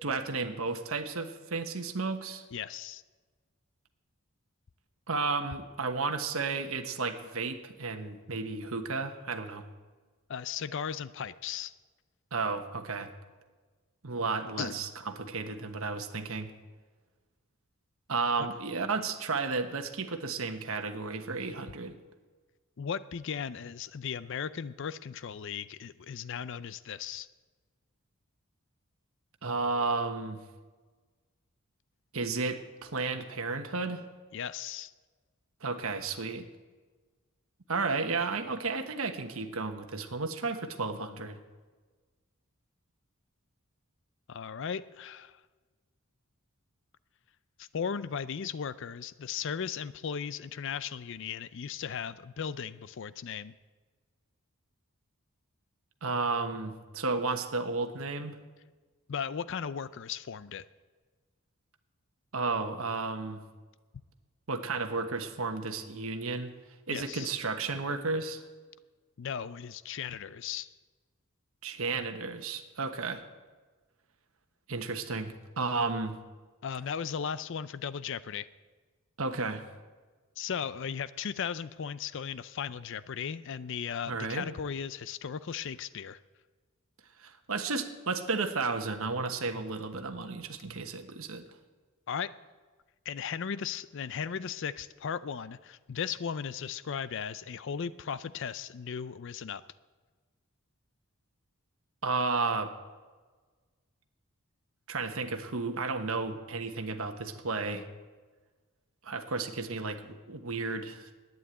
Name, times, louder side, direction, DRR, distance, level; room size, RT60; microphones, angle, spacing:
voice 1, 0.0-2.4 5.1-9.6 12.3-13.1 14.0-16.5 18.1-22.0 29.4-30.4 32.1-34.0 35.6-36.5 37.7-41.4 56.0-58.4 62.3-63.4 64.5-66.5 66.9-68.4 71.6-73.2 74.7-76.2 79.2-79.6 84.1-84.4 87.2-91.4 102.0-102.7 104.9-107.8 109.0-111.1, right 4 dB, 70° right, 6 dB, 1.2 m, -33 dB
voice 2, 2.5-3.0 10.3-11.7 14.6-14.8 22.8-27.3 34.3-34.9 44.3-45.4 47.6-53.5 59.1-60.6 66.9-67.3 69.2-70.7 76.6-78.5 80.4-86.2 92.1-92.3 93.1-99.6, left 7 dB, 55° left, 16 dB, 0.4 m, -36 dB
11.5 x 9.5 x 8.9 m, 1.4 s
head